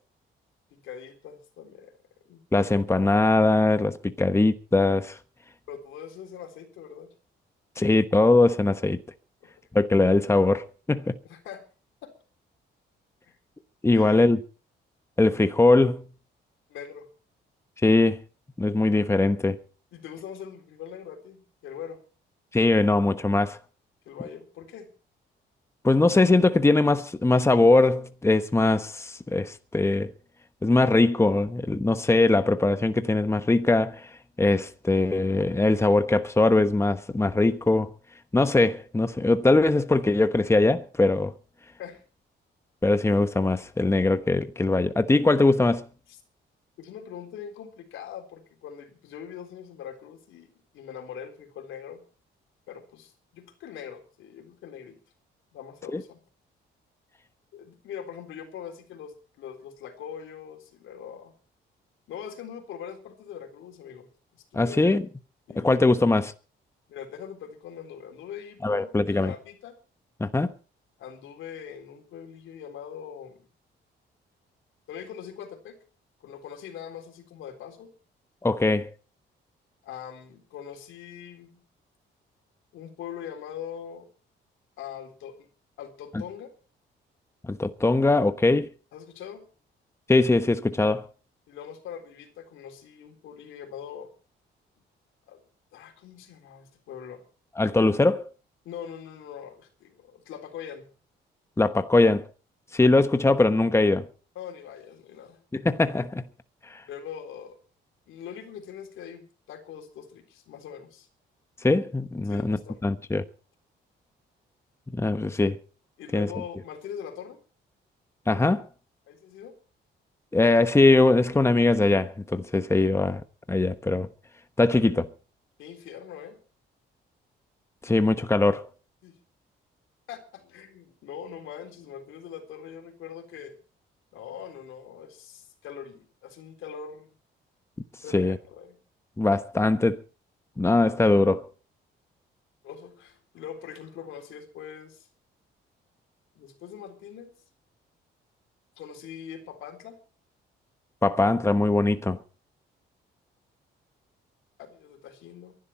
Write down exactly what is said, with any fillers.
Picaditas también. Las empanadas, las picaditas, Pero todo eso es en aceite, ¿verdad? sí, todo es en aceite, lo que le da el sabor. Igual Y el, el frijol, negro. sí, es muy diferente. ¿Y te gusta más el frijol negro a ti? Que el güero, Sí, no, mucho más. que el bayo. ¿Por qué? Pues no sé, siento que tiene más, más sabor, es más, este, es más rico. el- No sé, la preparación que tiene es más rica, este, el sabor que absorbe es más, más rico. No sé, no sé. O tal vez es porque yo crecí allá, pero, pero sí me gusta más el negro que, el- que el bayo. ¿A ti cuál te gusta más? Es una pregunta bien complicada porque cuando pues, yo viví dos años en Veracruz y, y me enamoré del frijol negro, pero pues yo creo que el negro, sí, yo creo que el negrito, da más Sí. sabroso. Eh, Mira, por ejemplo, yo probé así que los, los, los tlacoyos y luego... No, es que anduve por varias partes de Veracruz, amigo. ¿Ah, Estuve... sí? ¿Cuál te gustó más? Mira, déjame platicar dónde anduve. Anduve ahí A ver, por la platícame. ratita, Ajá. anduve en un pueblillo llamado... También conocí Coatepec, lo conocí nada más así como de paso. Ok. Am, conocí un pueblo llamado Alto, Altotonga. Alto Tonga, ok. ¿Has escuchado? Sí, sí, sí, he escuchado. Y luego más para arribita conocí un pueblillo llamado... Ah, ¿cómo se llamaba este pueblo? ¿Alto Lucero? No, no, no, no, no, digo, Tlapacoyan. La Pacoyan. Sí, lo he escuchado, pero nunca he ido. No, ni vayas, ni nada. Luego, lo único que tienes es que hay tacos, dos triquis, más o menos. ¿Sí? No, Sí, no está bastante. tan chido. Ah, pues sí, Y tiene luego, sentido. Martínez de la Torre, Ajá. ahí se ha sido. Eh, sí, es que una amiga es de allá, entonces he ido a- allá, pero está chiquito. Qué infierno, ¿eh? Sí, mucho calor. No, no manches, Martínez de la Torre, yo recuerdo que... No, no, no, es calor, hace un calor Sí, tremendo, ¿eh? bastante. No, está duro. Oso. Y luego, por ejemplo, conocí después, después de Martínez, conocí Papantla. Papantla, muy bonito. Anillos de Tajín, ¿no?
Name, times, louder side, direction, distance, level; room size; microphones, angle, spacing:
voice 1, 0.7-1.9 2.3-2.4 5.7-7.1 9.4-9.5 11.2-11.6 12.0-12.1 13.3-13.4 13.9-14.4 16.7-17.1 19.9-22.0 24.1-24.9 41.8-42.0 46.1-46.2 46.8-52.0 52.7-55.0 55.5-56.2 57.5-61.3 62.1-64.9 65.5-65.9 66.9-69.8 71.0-73.5 74.9-75.8 76.2-77.9 79.8-81.6 82.7-84.1 84.8-85.5 85.8-86.5 88.9-89.4 91.5-94.1 95.3-95.4 95.7-97.2 98.7-100.9 104.4-105.4 106.8-107.6 108.1-111.1 112.3-112.8 116.0-117.4 119.1-119.5 125.6-126.4 129.0-129.2 130.1-133.5 134.1-137.2 138.0-138.8 142.6-145.1 146.4-147.3 148.8-150.0 154.6-155.5, left 8 dB, 85° left, 3.7 m, -42 dB
voice 2, 2.5-5.2 7.8-9.0 9.7-11.1 13.8-14.4 15.2-16.0 17.8-18.2 18.6-19.6 22.5-23.6 25.8-30.1 30.6-34.1 34.4-37.9 38.3-41.3 42.8-45.8 55.9-56.0 64.5-65.0 65.6-66.3 68.6-69.3 70.2-70.5 78.4-78.9 87.5-88.7 90.1-91.1 97.6-98.3 101.6-102.3 102.7-104.0 105.5-106.2 106.7-106.8 111.6-113.2 114.9-115.6 116.1-116.3 118.3-118.6 120.3-123.2 123.5-124.1 124.6-125.1 127.8-128.7 138.1-138.4 139.2-140.0 140.6-141.4 151.0-152.2, left 2 dB, 15° left, 1.2 m, -21 dB
23.5 x 11.5 x 4.3 m
cardioid pair, 90°, 20 cm